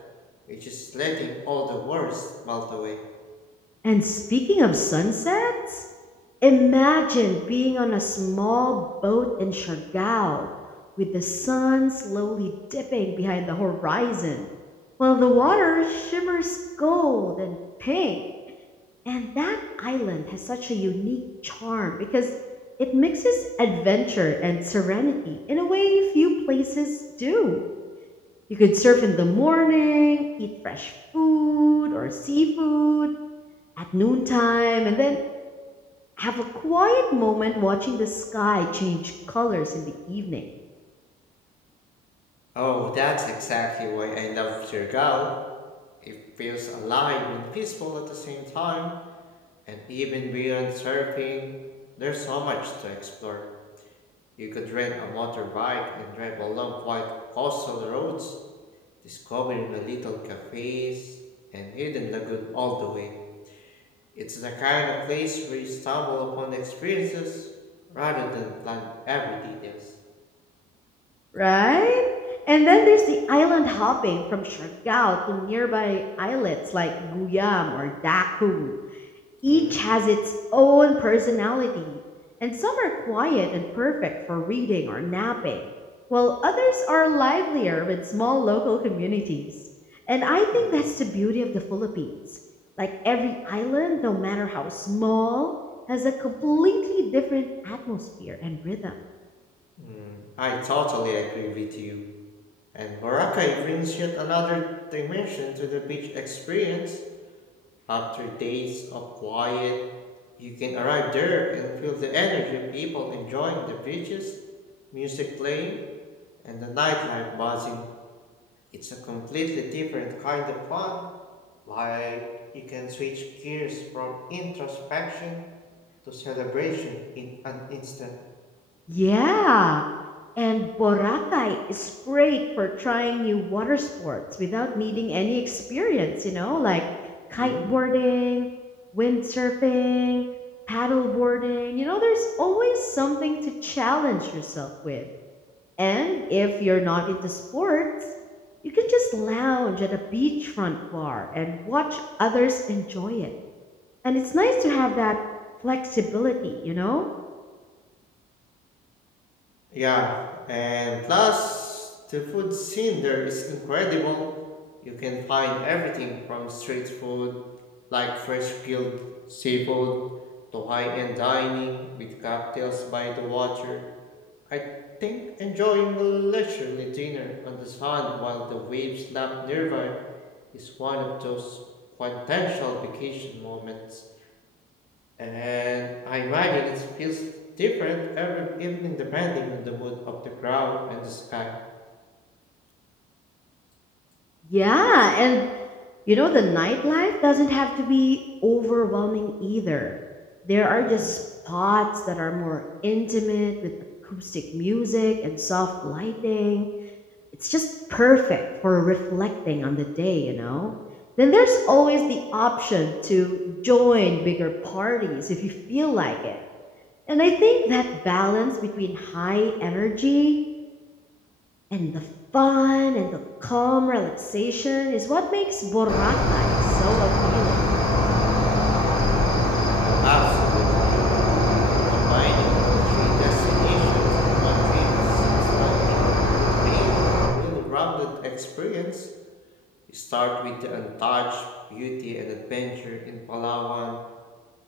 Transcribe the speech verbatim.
which is letting all the worries melt away. And speaking of sunsets, imagine being on a small boat in Siargao with the sun slowly dipping behind the horizon while the water shimmers gold and pink. And that island has such a unique charm because it mixes adventure and serenity in a way few places do. You could surf in the morning, eat fresh food or seafood at noontime, and then have a quiet moment watching the sky change colors in the evening. Oh, that's exactly why I love Siargao. It feels alive and peaceful at the same time, and even beyond surfing, there's so much to explore. You could rent a motorbike and drive along quiet coastal roads, discovering the little cafes and hidden lagoon all the way. It's the kind of place where you stumble upon experiences rather than plan every details. Right? And then there's the island hopping from Siargao to nearby islets like Guyam or Daku. Each has its own personality, and some are quiet and perfect for reading or napping, while others are livelier with small local communities. And I think that's the beauty of the Philippines. Like every island, no matter how small, has a completely different atmosphere and rhythm. Mm, I totally agree with you. And Boracay brings yet another dimension to the beach experience. After days of quiet, you can arrive there and feel the energy of people enjoying the beaches, music playing, and the nightlife buzzing. It's a completely different kind of fun. Like you can switch gears from introspection to celebration in an instant. Yeah, and Boracay is great for trying new water sports without needing any experience, you know, like kiteboarding, windsurfing, paddleboarding. You know, there's always something to challenge yourself with. And if you're not into sports, you can just lounge at a beachfront bar and watch others enjoy it. And it's nice to have that flexibility, you know? Yeah, and plus, the food scene there is incredible. You can find everything from street food, like fresh grilled seafood, to high-end dining with cocktails by the water. I think enjoying a leisurely dinner on the sand while the waves lap nearby is one of those quintessential vacation moments. And I imagine it feels different every evening depending on the mood of the crowd and the sky. Yeah, and you know, the nightlife doesn't have to be overwhelming either. There are just spots that are more intimate with acoustic music and soft lighting. It's just perfect for reflecting on the day, you know? Then there's always the option to join bigger parties if you feel like it. And I think that balance between high energy and the fun and the calm relaxation is what makes Boracay so appealing. Absolutely. Combining the three destinations in one trip seems like a really rounded experience. You start with the untouched beauty and adventure in Palawan,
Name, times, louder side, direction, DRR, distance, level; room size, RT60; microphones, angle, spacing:
voice 1, 0.5-3.0 15.3-15.4 42.6-45.3 46.1-48.9 49.7-51.6 52.0-53.4 54.4-57.1 57.4-58.4 59.0-61.2 61.5-63.1 63.5-63.6 64.2-67.5 67.9-69.9 79.5-79.8 90.5-90.8 99.8-102.0 102.7-104.6 104.9-107.0 107.9-109.8 110.4-114.3 114.9-115.8 116.4-117.8 118.8-121.0 121.7-122.2 122.5-125.4 126.1-128.2 137.3-137.6 159.7-164.3 164.8-167.4 167.9-169.0 169.3-170.0 170.5-173.8 174.5-174.6 175.0-179.9 180.5-181.6 182.0-184.0 185.2-187.3 187.6-191.5 200.8-201.1 229.8-231.0 231.7-236.1 236.4-239.1 239.9-244.0, left 4 dB, 55° left, 3 dB, 2.3 m, -28 dB
voice 2, 3.8-5.8 6.4-10.5 11.0-14.5 15.0-18.2 19.1-22.4 22.8-27.6 28.5-33.1 33.8-35.2 36.2-40.5 71.3-79.1 79.4-82.0 82.4-85.7 86.1-89.5 90.1-92.1 92.8-95.5 95.9-98.9 128.9-129.8 130.4-136.9 137.3-138.5 138.9-140.2 140.7-145.1 145.8-147.9 148.6-153.3 154.0-155.2 155.6-157.1 194.5-195.5 196.1-200.0 200.4-201.2 201.5-203.7 204.0-206.7 207.4-210.7 211.2-216.4 217.1-220.4 221.7-222.1 222.3-223.1 223.4-227.6, left 2 dB, 10° left, 5 dB, 0.9 m, -22 dB
Cricket, 225.9-237.3, left 1 dB, 25° left, 3.8 m, -20 dB
13.0 x 5.9 x 7.9 m, 1.5 s
cardioid pair, 110°, 17 cm